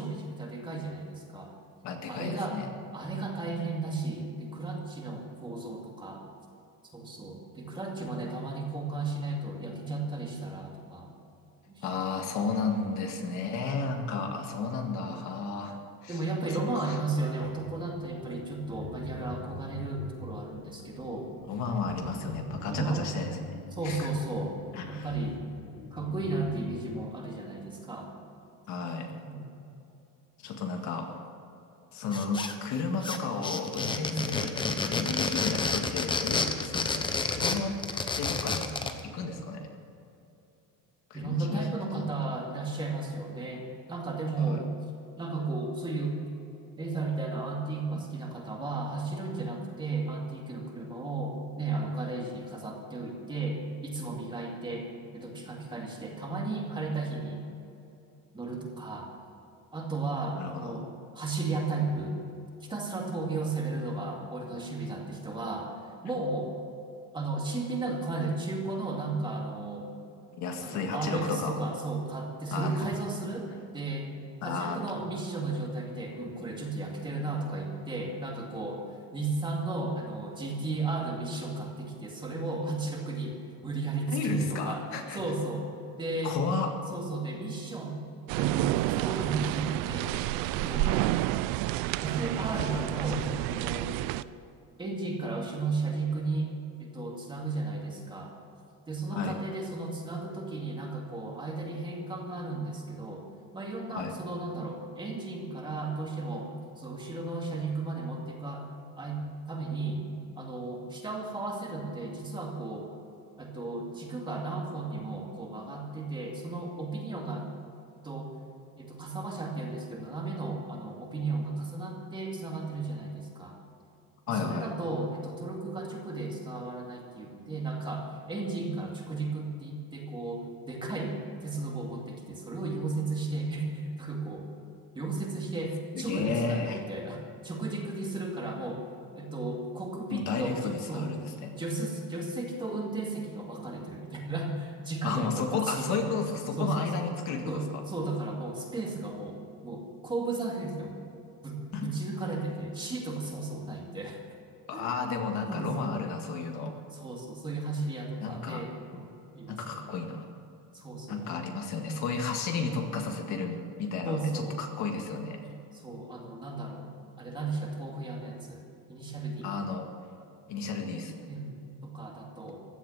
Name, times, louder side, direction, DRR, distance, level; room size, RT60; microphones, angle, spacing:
voice 1, 0.0-1.5 2.1-2.6 2.9-6.3 6.9-11.1 11.7-11.9 15.0-15.2 16.1-21.3 22.2-23.1 23.7-24.6 24.9-25.4 25.9-28.1 29.2-29.5 41.1-44.7 45.2-46.2 46.8-57.4 58.3-59.1 59.7-60.9 61.1-62.2 62.6-65.7 66.0-66.5 67.1-69.9 70.6-74.1 74.4-78.8 79.1-84.9 85.1-85.7 86.0-86.4 86.9-88.0 88.3-90.1 90.5-90.9 92.0-94.0 94.8-96.5 96.8-98.3 98.9-103.3 103.5-108.7 109.0-109.2 109.5-110.0 110.3-112.9 113.4-117.5 118.0-118.3 118.8-123.6 124.3-134.5 134.9-138.9 139.1-141.1 141.6-146.2 146.5-147.1 147.5-151.0 151.4-154.2 154.7-154.9 155.5-155.9 156.9-159.9 160.7-161.3 164.0-164.6 165.7-166.9 167.2-169.6 171.3-172.6, right 3 dB, 15° right, 0 dB, 2.3 m, -34 dB
voice 2, 1.8-2.7 11.8-17.0 21.5-24.1 24.7-25.1 28.7-29.1 30.4-31.1 31.9-37.7 38.2-38.7 39.0-39.7 41.1-41.6 41.9-42.1 44.4-44.6 47.9-48.0 60.4-60.8 70.4-71.7 72.5-72.9 74.4-74.8 84.1-85.2 86.2-86.7 99.1-99.4 103.9-104.1 124.3-124.7 135.9-136.9 140.1-141.5 145.0-147.8 151.7-151.9 154.7-156.8 158.2-158.7 159.5-160.3 161.1-165.4 169.4-169.9 170.5-171.3, left 4 dB, 55° left, 4 dB, 1.9 m, -33 dB
sound 1, 17.4-27.1, left 3 dB, 70° left, 2.1 m, -44 dB
sound 2, 32.1-32.8 33.0-39.0, left 4 dB, 15° left, 0.8 m, -30 dB
sound 3, 88.3-94.2, right 16 dB, 80° right, 0.6 m, -29 dB
16.0 x 11.5 x 7.4 m, 2.8 s
cardioid pair, 170°, 34 cm